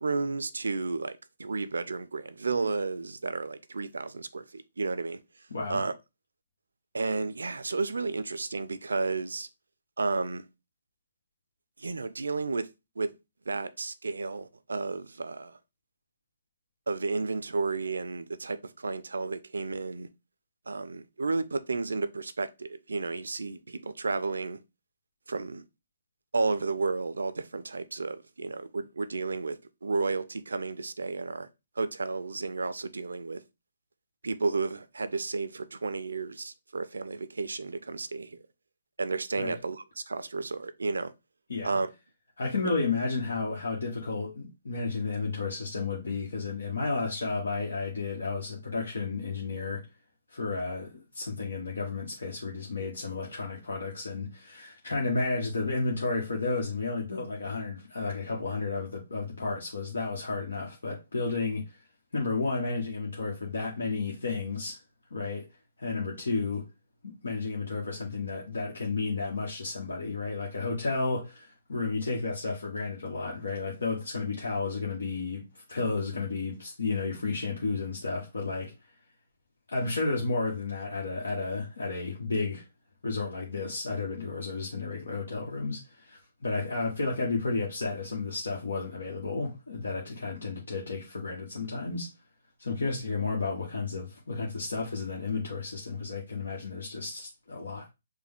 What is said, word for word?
rooms to like three bedroom grand villas that are like three thousand square feet. You know what I mean? Wow. Uh, and yeah, so it was really interesting because, um, you know, dealing with, with that scale of, uh, of inventory and the type of clientele that came in, um, it really put things into perspective. You know, you see people traveling from all over the world, all different types of, you know, we're, we're dealing with royalty coming to stay in our hotels, and you're also dealing with people who have had to save for twenty years for a family vacation to come stay here, and they're staying right. at the lowest cost resort, you know? Yeah. Um, I can really imagine how, how difficult managing the inventory system would be, because in, in my last job, I, I did, I was a production engineer for uh, something in the government space where we just made some electronic products, and trying to manage the inventory for those, and we only built like a hundred, like a couple hundred of the of the parts, was that was hard enough. But building, number one, managing inventory for that many things, right? And then number two, managing inventory for something that that can mean that much to somebody, right? Like a hotel room, you take that stuff for granted a lot, right? Like, though it's going to be towels, it's going to be pillows, it's going to be, you know, your free shampoos and stuff. But like, I'm sure there's more than that at a at a at a big resort like this. I've never been to a resort, just been to regular hotel rooms. But I, I feel like I'd be pretty upset if some of this stuff wasn't available, that I kind of tended to take for granted sometimes. So I'm curious to hear more about what kinds of what kinds of stuff is in that inventory system, because I can imagine there's just a lot.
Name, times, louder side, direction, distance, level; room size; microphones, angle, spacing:
voice 1, 0.0-5.2 5.7-5.9 6.9-9.5 10.0-10.4 11.8-12.7 13.0-13.1 13.5-15.6 16.9-20.1 20.7-24.6 25.3-25.6 26.3-31.5 31.8-33.4 34.2-38.4 39.0-41.1 41.6-41.9 42.6-42.7, right 3 dB, 90° right, 0.4 m, -32 dB
voice 2, 42.4-49.8 50.3-61.8 62.1-64.8 65.1-65.5 65.8-66.6 67.0-78.7 79.7-82.6 83.0-92.1 92.6-97.9, left 3 dB, 85° left, 1.1 m, -32 dB
5.1 x 2.2 x 3.4 m
hypercardioid pair, 150°, 0 cm